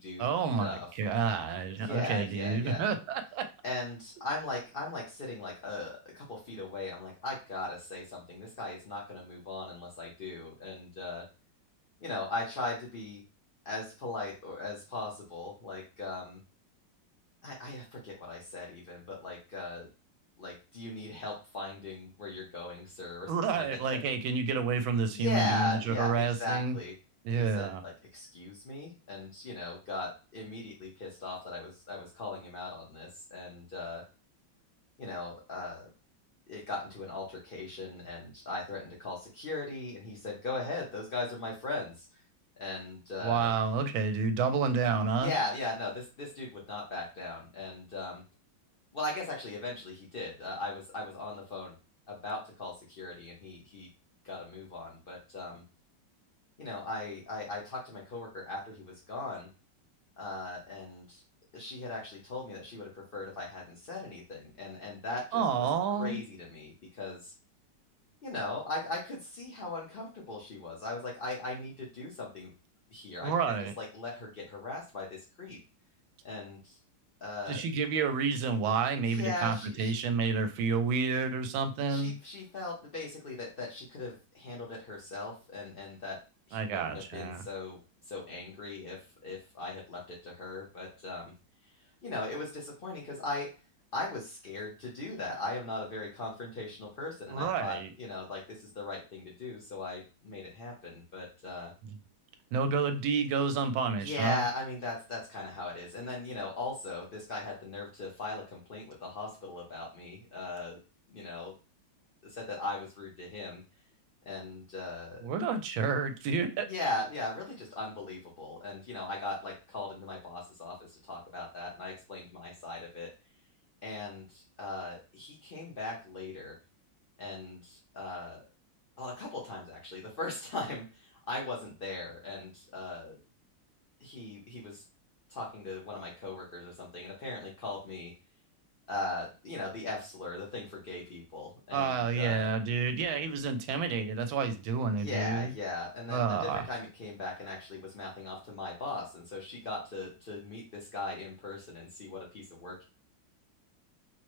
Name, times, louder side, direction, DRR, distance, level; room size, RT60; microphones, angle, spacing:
voice 1, 0.2-3.5 23.3-26.8 27.2-27.8 43.2-45.3 65.3-66.2 73.2-73.7 77.5-82.2 86.5-87.4 97.3-97.9 102.5-104.4 115.2-116.7 141.7-145.5 146.1-146.6, right 5 dB, 80° right, 8 dB, 1.4 m, -30 dB
voice 2, 1.8-2.8 3.6-11.2 12.0-13.2 13.6-16.4 17.4-19.9 20.4-24.0 25.1-26.9 27.3-34.0 35.0-35.9 36.5-42.0 42.6-43.5 45.2-48.2 48.9-51.7 52.1-53.9 54.2-55.6 56.6-59.5 60.2-61.2 61.5-65.7 66.0-67.3 68.2-72.5 72.9-73.3 73.8-75.6 76.2-76.8 77.2-77.6 79.1-80.0 81.9-86.2 86.5-87.8 88.1-91.3 92.0-93.5 93.9-101.7 104.0-110.8 111.1-111.5 112.3-113.6 114.3-115.2 116.6-120.7 121.0-123.1 123.8-126.5 127.2-128.4 129.0-133.2 134.0-134.8 135.3-138.1 138.9-142.5 145.0-152.8, left 2 dB, 75° left, -3 dB, 0.5 m, -39 dB
4.8 x 2.0 x 3.0 m, 0.32 s
omnidirectional pair, 2.2 m